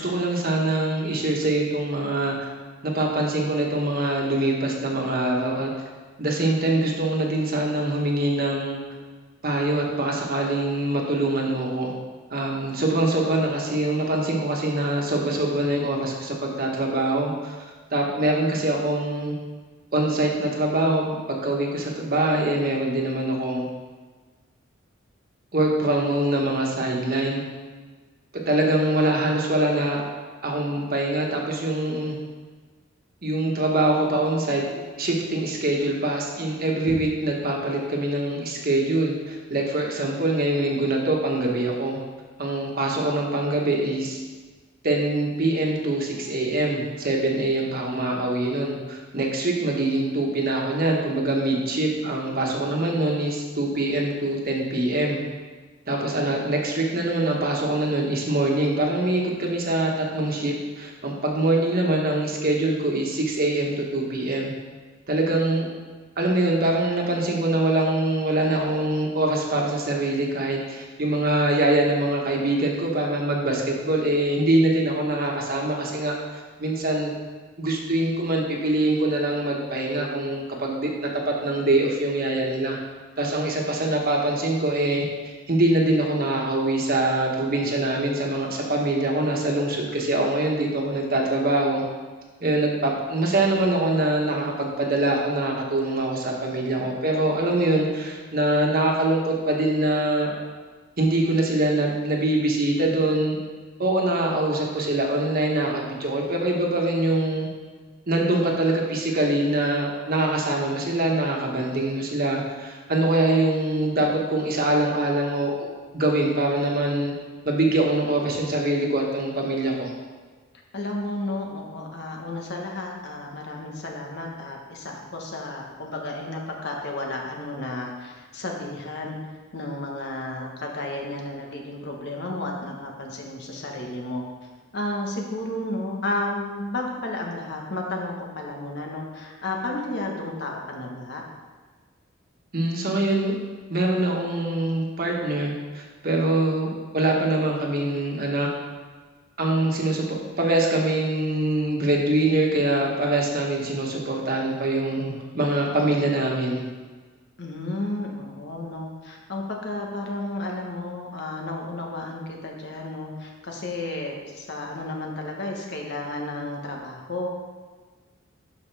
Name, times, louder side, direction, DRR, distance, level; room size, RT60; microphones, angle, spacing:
voice 1, 0.0-2.5 2.8-5.7 6.2-8.8 9.4-11.9 12.3-17.6 17.9-19.3 19.9-23.7 25.5-27.4 28.3-30.0 30.4-32.2 33.2-34.6 35.0-42.0 42.4-44.2 44.8-55.2 55.9-64.5 65.1-65.7 66.2-76.2 76.6-77.1 77.6-82.8 83.2-91.8 92.4-100.3 101.0-103.4 103.8-107.5 108.1-115.6 115.9-117.1 117.4-119.9 142.5-143.3 143.7-148.5 149.4-156.6, right 1 dB, 50° right, 0 dB, 1.4 m, -24 dB
voice 2, 120.7-129.2 129.5-134.2 134.7-141.2 157.4-167.3, left 2 dB, 60° left, 1 dB, 1.3 m, -32 dB
12.0 x 5.4 x 3.5 m, 1.4 s
head